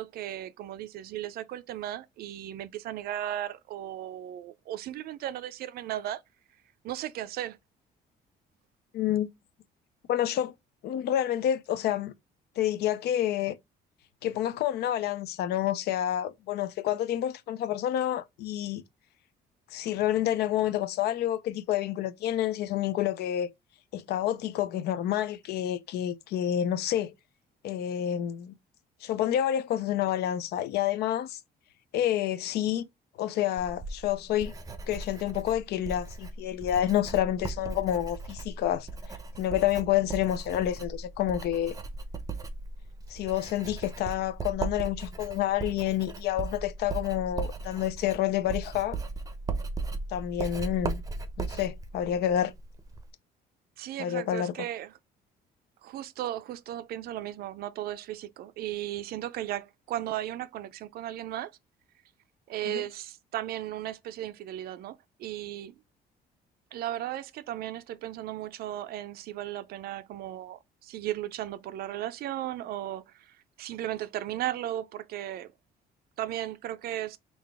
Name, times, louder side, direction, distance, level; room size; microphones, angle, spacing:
voice 1, 0.0-6.2 6.8-7.6 53.8-54.9 55.8-61.5 62.5-65.8 66.7-75.5 76.2-77.2, right 13 dB, 65° right, 0.4 m, -36 dB
voice 2, 8.9-9.3 10.1-10.5 10.8-12.1 12.6-13.6 14.2-18.8 19.7-23.5 23.9-27.1 27.6-28.5 29.0-31.4 31.9-32.9 33.2-34.5 34.9-38.9 39.4-41.7 43.1-49.0 50.1-51.0 51.4-52.5 54.0-54.5 62.6-62.8, left 11 dB, 75° left, 0.5 m, -28 dB
Writing, 33.6-53.1, right 3 dB, 20° right, 0.6 m, -37 dB
3.8 x 2.4 x 3.4 m
cardioid pair, 140°, 17 cm